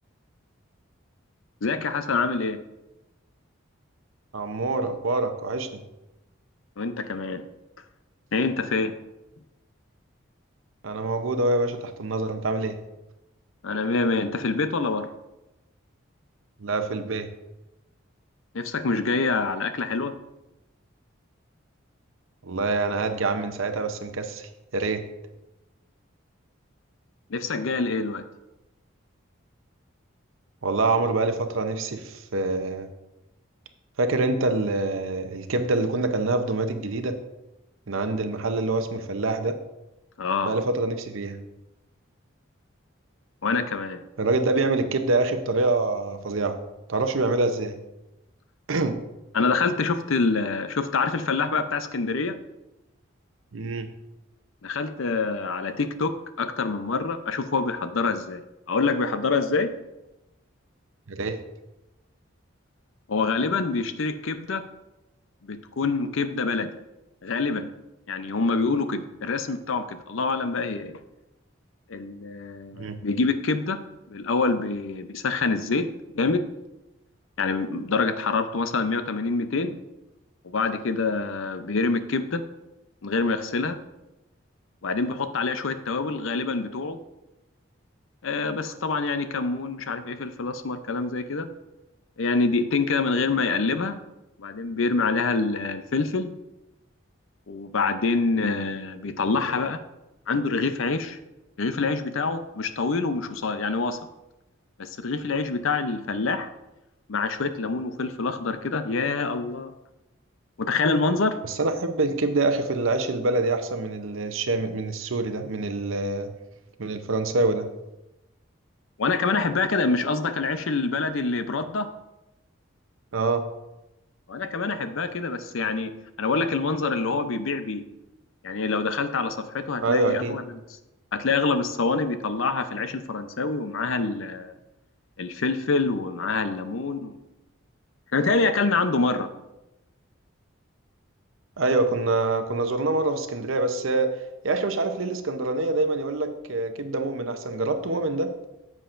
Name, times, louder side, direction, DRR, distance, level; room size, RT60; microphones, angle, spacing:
voice 1, 1.6-2.6 6.8-7.4 8.3-8.9 13.6-15.1 18.5-20.1 27.3-28.2 40.2-40.6 43.4-44.0 49.3-52.4 54.6-59.7 63.1-64.6 65.4-66.7 67.2-67.7 68.1-70.9 71.9-73.8 74.1-75.9 76.1-76.5 77.4-79.8 80.4-82.4 83.0-83.8 84.8-87.0 88.2-91.5 92.2-94.0 94.4-96.3 97.5-99.8 100.3-101.2 101.6-104.0 104.8-106.5 107.1-109.7 110.6-111.4 119.0-121.9 124.3-125.9 126.2-127.8 128.4-130.4 131.1-134.5 135.2-137.2 138.1-139.3, left 4 dB, 75° left, 10 dB, 0.6 m, -26 dB
voice 2, 4.3-5.8 10.8-12.8 16.6-17.3 22.4-25.0 30.6-32.9 34.0-37.2 37.9-39.6 40.4-41.4 44.2-46.6 46.9-47.8 48.7-49.0 53.5-53.9 61.1-61.4 72.8-73.0 111.4-116.3 116.8-117.7 123.1-123.4 129.8-130.4 141.6-144.1 144.4-148.3, right 2 dB, 80° right, 8 dB, 0.7 m, -25 dB
9.9 x 7.4 x 2.6 m, 0.96 s
head